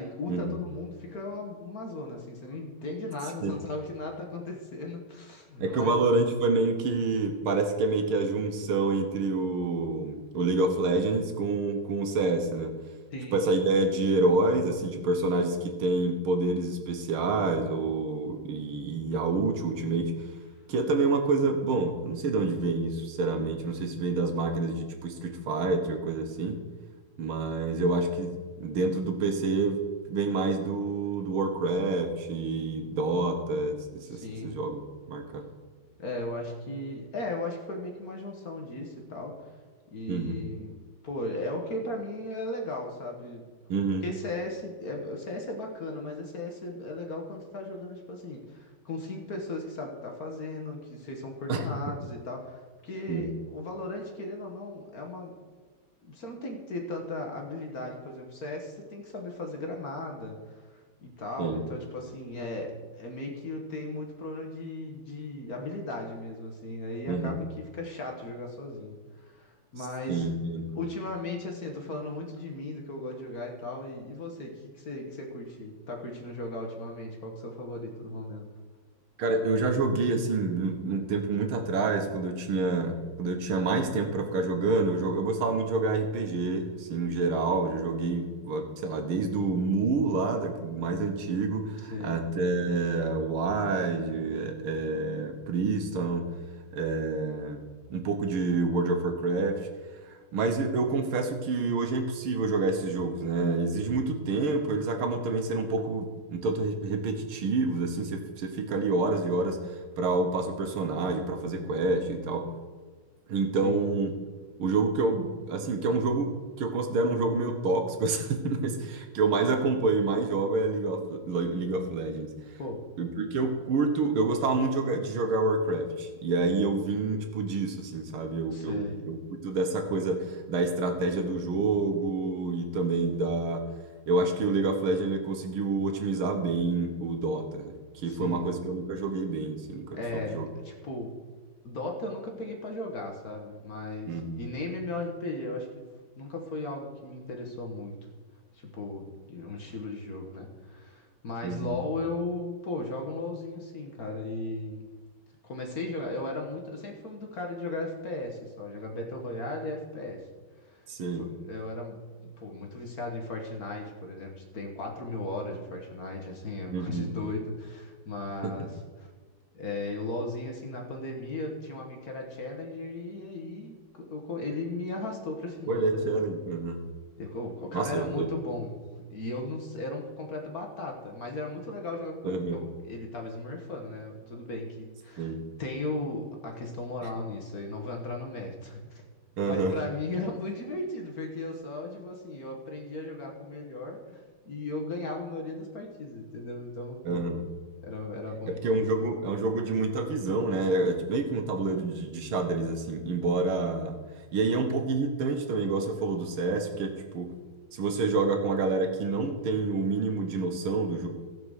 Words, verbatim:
Escuta, todo Uhum. mundo fica uma, uma zona, assim, você não entende nada, você não Sim. sabe que nada tá acontecendo. É que o Mas, Valorant foi meio que. Parece que é meio que a junção entre o, o League of Legends com, com o C S, né? Tipo, sim, essa ideia de heróis, assim, de personagens que têm poderes especiais, ou, e, e a ult, Ultimate, que é também uma coisa. Bom, eu não sei de onde vem isso, sinceramente. Não sei se vem das máquinas de tipo Street Fighter, coisa assim. Mas eu acho que dentro do P C vem mais do, do Warcraft, Dota, esses, esses sim. jogos marcados. É, eu acho que. É, eu acho que foi meio que uma junção disso e tal. E, Uhum. pô, é o que pra mim é legal, sabe? Porque Uhum. C S é, C S é bacana, mas a C S é legal quando você tá jogando, tipo assim, com cinco pessoas que sabem o que tá fazendo, que vocês são coordenados e tal. Porque Sim. o Valorant, querendo ou não, é uma. Você não tem que ter tanta habilidade, por exemplo, C S você tem que saber fazer granada e tal. Então, Sim. tipo assim, é, é meio que eu tenho muito problema de, de habilidade mesmo, assim. Aí acaba que Uhum. fica chato jogar sozinho. Mas, Sim. ultimamente, assim, eu tô falando muito de mim, do que eu gosto de jogar e tal. E, e você, o que, que você, que você curte? Tá curtindo jogar ultimamente? Qual que é o seu favorito no momento? Cara, eu já joguei assim um um tempo muito atrás, quando eu tinha, quando eu tinha mais tempo pra ficar jogando, eu, jo- eu gostava muito de jogar R P G, assim, no geral, eu já joguei, sei lá, desde o Mu lá, da- mais antigo, Sim. até Wild, é, é, Priston, é, um pouco de World of Warcraft. Mas eu eu confesso que hoje é impossível jogar esses jogos, né? Exige muito tempo, eles acabam também sendo um pouco, um tanto re- repetitivos, assim, você, você fica ali horas e horas para upar seu personagem, para fazer quest e tal. Sim. Então, o jogo que eu, assim, que é um jogo que eu considero um jogo meio tóxico, assim, mas que eu mais acompanho e mais jogo é League of, League of Legends. Pô, Porque eu curto, eu gostava muito de jogar, de jogar Warcraft. E aí eu vim, tipo, disso, assim, sabe? Eu, eu, sei. eu curto dessa coisa da estratégia do jogo e também da. Eu acho que o League of Legends ele conseguiu otimizar bem o Dota, que foi uma Sim. coisa que eu nunca joguei bem, assim, nunca soube jogar. É, tipo, Dota eu nunca peguei pra jogar, sabe? Mas. E Uhum. nem MMORPG, eu acho que nunca foi algo que me interessou muito. Tipo, um estilo de jogo, né? Mas LoL Uhum. eu, pô, jogo um LoLzinho sim, cara. E comecei a jogar, eu era muito. Eu sempre fui muito cara de jogar F P S só, jogar Battle Royale e F P S. Fo- Sim. Eu era, pô, muito viciado em Fortnite, por exemplo. Tenho quatro mil horas de Fortnite, assim, é coisa de Uhum. doido. Mas. É, e o LoLzinho, assim, na pandemia, tinha um amigo que era Challenger e aí eu co- ele me arrastou pra esse mundo, Olha, né? challenge. Uhum. E, pô, o cara Nossa, era muito eu- bom. E eu não, era um completo batata. Mas era muito legal jogar com ele, porque eu- uhum. ele tava smurfando, né? Tudo bem que Sim. tem o, a questão moral nisso, aí não vou entrar no mérito. Mas pra Uhum. mim era muito divertido, porque eu só, tipo assim, eu aprendi a jogar com o melhor e eu ganhava a maioria das partidas, entendeu? Então, pô, Uhum. era, era bom É porque é um demais. jogo, é um jogo de muita visão, né? É tipo meio que um tabuleiro de, de xadrez, assim, embora. E aí é um pouco irritante também, igual você falou do C S, porque, tipo, se você joga com a galera que não tem o mínimo de noção do jogo,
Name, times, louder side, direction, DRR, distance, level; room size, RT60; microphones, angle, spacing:
voice 1, 0.0-6.1 13.1-13.4 34.1-34.7 36.0-39.5 39.9-40.7 41.0-55.4 56.0-70.3 70.8-78.5 91.9-92.2 113.6-113.9 122.6-122.9 128.5-129.0 138.1-138.5 139.9-141.2 141.6-145.8 146.2-148.0 148.5-154.8 155.4-160.3 160.6-160.8 161.2-169.1 169.5-176.1 177.2-178.8 179.1-185.3 185.6-189.0 189.4-197.4 197.8-199.1, left 2 dB, 45° left, 2 dB, 1.6 m, -36 dB
voice 2, 5.6-12.7 13.3-20.1 20.7-26.6 27.2-29.8 30.1-34.8 35.1-35.4 40.1-40.4 43.7-44.1 51.5-51.6 53.1-53.3 61.4-61.6 67.1-67.4 70.1-70.7 79.2-96.3 96.7-99.7 100.1-109.6 110.0-112.5 113.3-114.1 114.6-116.3 116.6-122.3 123.0-129.2 129.4-133.6 134.1-140.5 144.1-144.5 151.4-151.8 160.9-161.3 166.7-167.1 168.4-168.5 175.7-176.8 177.7-178.3 182.2-182.6 185.2-185.4 189.4-189.7 197.1-197.4 198.5-203.9 204.3-207.3 207.7-211.1, right 3 dB, 75° right, 5 dB, 2.0 m, -28 dB
16.0 x 5.4 x 6.4 m, 1.4 s
omnidirectional pair, 2.4 m